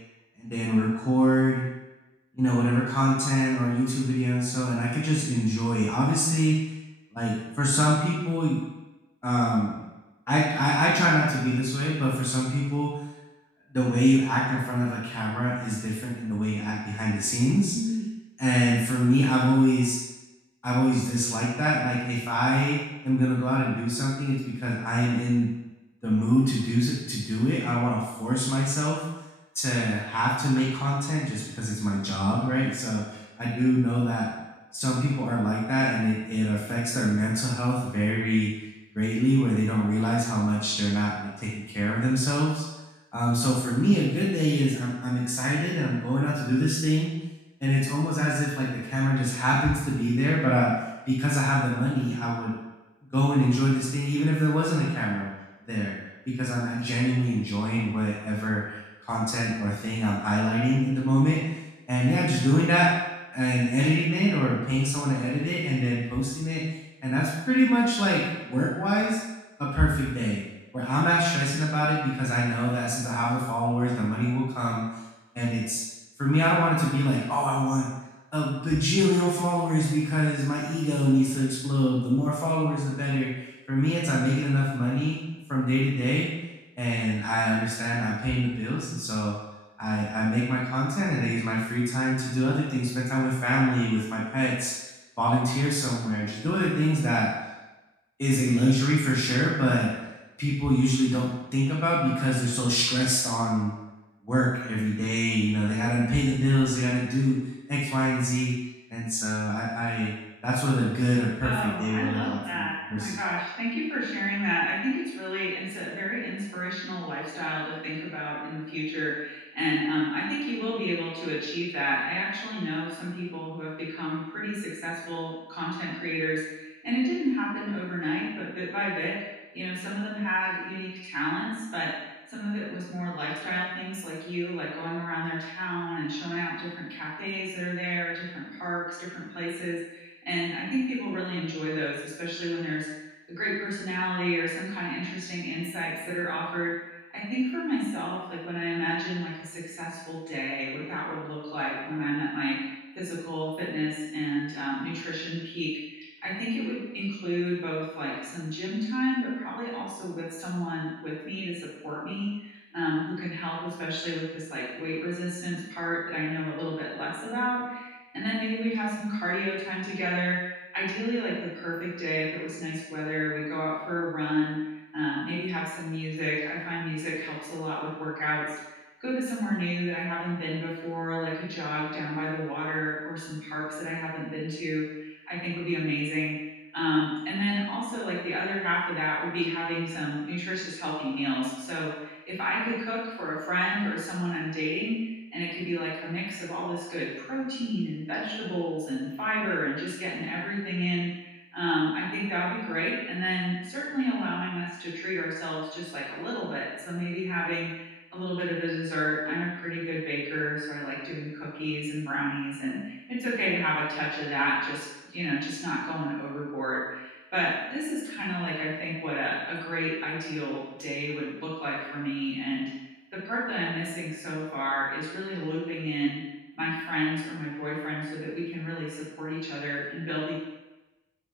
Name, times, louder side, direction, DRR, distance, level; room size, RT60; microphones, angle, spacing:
voice 1, 0.4-1.6 2.3-6.6 7.1-8.6 9.2-9.8 10.3-13.0 13.7-17.7 18.4-20.0 20.6-25.5 26.0-29.0 29.5-34.3 34.7-38.7 38.9-42.6 43.1-47.1 47.6-52.6 53.1-55.3 55.7-55.9 56.3-61.6 61.9-62.9 63.3-66.6 67.0-69.2 69.6-70.4 70.7-75.0 75.3-75.8 76.2-77.9 78.3-85.2 85.5-86.3 86.8-89.3 89.8-94.9 95.2-97.3 98.2-99.9 100.4-103.7 104.3-107.4 107.7-108.5 108.9-110.1 110.4-113.1, equal, 15° left, -5 dB, 0.4 m, -25 dB
voice 2, 17.7-18.0 111.4-129.1 129.5-131.9 132.3-142.9 143.4-146.7 147.1-161.6 161.8-222.7 223.1-226.2 226.6-230.3, equal, 55° right, -9 dB, 1.3 m, -31 dB
2.5 x 2.2 x 2.4 m, 1.1 s
head